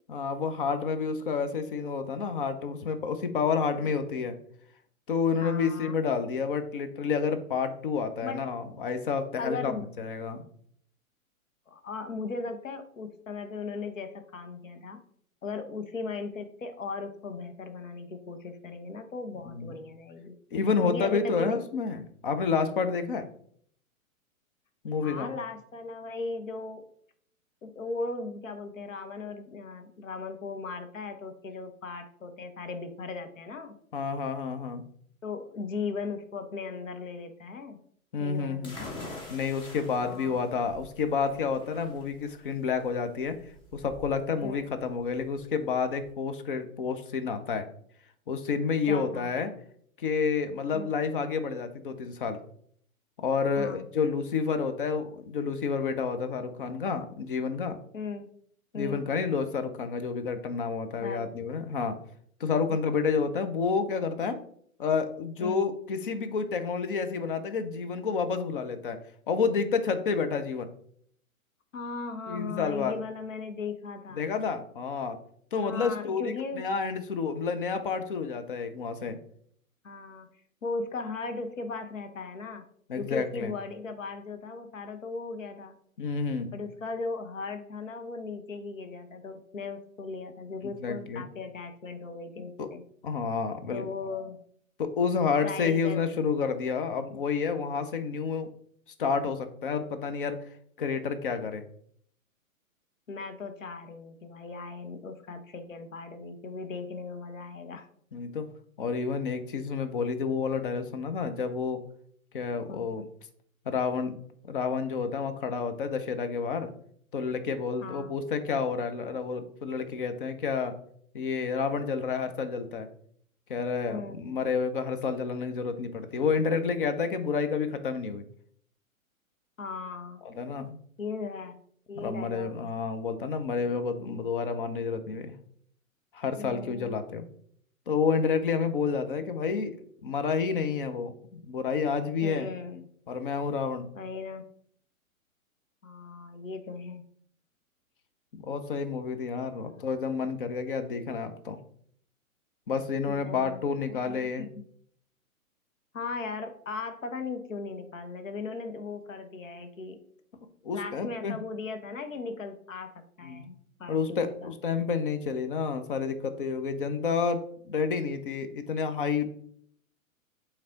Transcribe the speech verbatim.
हाँ, वो हार्ट में भी उसका वैसे सीन होता है ना, हार्ट उसमें उसी पावर हार्ट में ही होती है। तो उन्होंने भी इसी में हाँ डाल दिया, बट लिटरली अगर पार्ट टू आता है बट ना, भाई साहब अगर तहलका मच जाएगा। आ, मुझे लगता है उस समय पे उन्होंने जैसा काम किया था, अगर उसी माइंडसेट से और उसको बेहतर बनाने की कोशिश करेंगे ना तो बहुत बढ़िया जाएगी। इवन क्योंकि होता भी अभी तो तक है उसमें। आपने लास्ट पार्ट देखा है मूवी का? हाँ लास्ट वाला वही जो वो क्या बोलते हैं, रावण और अ, रावण को मारता है तो उसके जो पार्ट्स होते हैं सारे बिखर जाते हैं ना। हाँ हाँ हाँ हाँ। तो जीवन उसको अपने अंदर ले लेता है, हम्म यही हम्म वाला सीन है। हम्म। नहीं, उसके बाद भी हुआ हाँ था। उसके बाद क्या होता है ना, मूवी की स्क्रीन ब्लैक हो जाती है, तो सबको लगता है मूवी हम्म। खत्म हो गई, लेकिन उसके बाद एक पोस्ट क्रेडिट पोस्ट सीन आता है। उस सीन में ये क्या होता होता है? है कि मतलब हम्म। लाइफ आगे बढ़ जाती है दो तीन साल। और हाँ। जो लूसीफर होता है, जो लूसीफर बेटा होता है शाहरुख खान का, जीवन का, हम्म। जीवन हम्म। का नहीं, लो शाहरुख खान का जो भी करेक्टर नाम होता है याद हाँ। नहीं हो रहा, हाँ। तो शाहरुख खान का बेटा जो होता है वो क्या करता है, अ, हम्म। जो किसी भी कोई टेक्नोलॉजी ऐसी बनाता है कि जीवन को वापस बुला लेता है, और वो देखता है छत पे बैठा है जीवन, हाँ हाँ तीन हाँ, साल ये बाद। वाला मैंने देखा था। देखा था, हाँ। तो मतलब हाँ स्टोरी का क्योंकि नया एंड शुरू हो- मतलब नया पार्ट शुरू हो जाता है एक वहां से। हाँ वो उसका हार्ट उसके पास रहता है ना, क्योंकि उसकी एग्जैक्टली। बॉडी का पार्ट जो था वो सारा तो वो हो गया था। हम्म बट हम्म। उसका जो हार्ट था ना वो नीचे ही गिर जाता, तो उसने उसको लिया था क्योंकि उसको एग्जैक्टली। काफी अटैचमेंट हो गई थी तो उससे। हाँ तो बिल्कुल। वो तो उस हार्ट से ट्राई ही कर। उसने शुरू कर दिया, अब वही है, वहां से एक न्यू स्टार्ट हो सकता है, अब पता नहीं यार क्रिएटर क्या करे। मैं तो चाह रही हूँ कि भाई आए उसका सेकेंड पार्ट भी, क्योंकि देखने में मजा आएगा। नहीं तो। और इवन एक चीज मैं बोली थी, वो वाला डायलॉग सुनना था जब वो, क्या कौन सा? वो, रावण, रावण जो होता है वहाँ खड़ा होता है दशहरा के बाहर, तो लड़के बोल वो हाँ पूछता है क्या हो रहा है, ल- वो तो लड़के कहते हैं क्या, ये रावण जल रहा है, हर साल जलता है। कह रहा है हम्म। मरे हुए को हर साल जलाने की जरूरत नहीं पड़ती, वो इनडायरेक्टली कहता है कि बुराई कभी खत्म नहीं हुई। हाँ होता है ना। ये है, और ये अब मरे, डायलॉग है। हाँ बोलता है ना, मरे हुए को दोबारा मारने की जरूरत नहीं हुई, हर साल क्यों हम्म। जलाते हो। तो वो इनडायरेक्टली हमें बोल जाता है कि भाई मरा ही नहीं है वो, बुराई आज भी है, हम्म। और मैं हूँ रावण। वही ना। हाँ ये तो है। बहुत सही मूवी थी यार, अब तो एकदम मन कर गया क्या देखना है अब तो। बस इन्होंने मैं पार्ट टू निकाले। मैं हाँ यार, आज पता नहीं क्यों नहीं निकाल रहे जब इन्होंने वो कर दिया है कि उस लास्ट टाइम में पे, ऐसा वो दिया था ना कि निकल आ सकता है और पार्ट उस टू टाइम उसका। उस टाइम पे नहीं चली ना, सारी दिक्कतें हो गई, जनता रेडी नहीं थी इतने हाई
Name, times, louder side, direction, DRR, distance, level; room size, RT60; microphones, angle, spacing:
voice 1, 0.1-4.4 5.1-10.4 19.5-19.7 20.5-23.3 24.8-25.3 33.9-34.8 38.1-38.8 39.3-43.4 43.7-47.7 48.3-49.5 50.0-52.4 53.2-57.8 58.7-62.0 62.4-64.4 64.8-69.0 69.3-70.7 72.3-73.0 74.2-75.2 75.5-79.2 82.9-83.5 86.0-86.5 90.6-91.2 92.4-92.7 93.0-93.8 94.8-98.5 99.0-100.4 100.8-101.6 108.1-108.5 108.8-111.8 112.3-113.1 113.7-114.2 114.4-116.7 117.1-120.7 121.1-122.9 123.5-128.2 130.2-130.8 131.9-135.3 136.1-137.3 137.9-139.8 140.0-142.5 143.1-143.9 148.3-151.6 152.7-154.5 160.6-161.4 163.2-163.4 163.9-169.3, left 5 dB, 40° left, 8 dB, 0.7 m, -29 dB
voice 2, 3.8-4.3 5.4-6.0 8.2-8.4 9.4-9.9 11.7-15.0 15.4-20.3 20.8-21.6 25.0-26.8 27.6-33.8 35.2-37.8 38.2-39.0 40.0-40.4 44.4-44.7 48.8-49.3 50.7-50.9 53.6-53.8 57.9-58.3 58.7-59.1 61.0-61.3 62.7-62.9 65.4-65.7 71.7-74.3 75.6-76.6 79.8-80.3 80.6-82.7 83.0-85.8 86.5-92.8 93.7-94.4 95.4-96.0 103.1-107.9 112.7-113.1 117.8-118.1 123.9-124.2 129.6-130.2 131.0-131.6 131.9-132.9 136.4-137.0 142.2-142.9 143.9-144.4 145.8-147.1 149.7-149.9 153.1-154.6 155.9-160.0 160.7-164.5, left 4 dB, 65° left, 7 dB, 1.1 m, -37 dB
sound 1, 38.6-46.1, left 1 dB, 10° left, 0.9 m, -46 dB
8.5 x 3.3 x 3.7 m, 0.63 s
figure-of-eight pair, 120°, 43 cm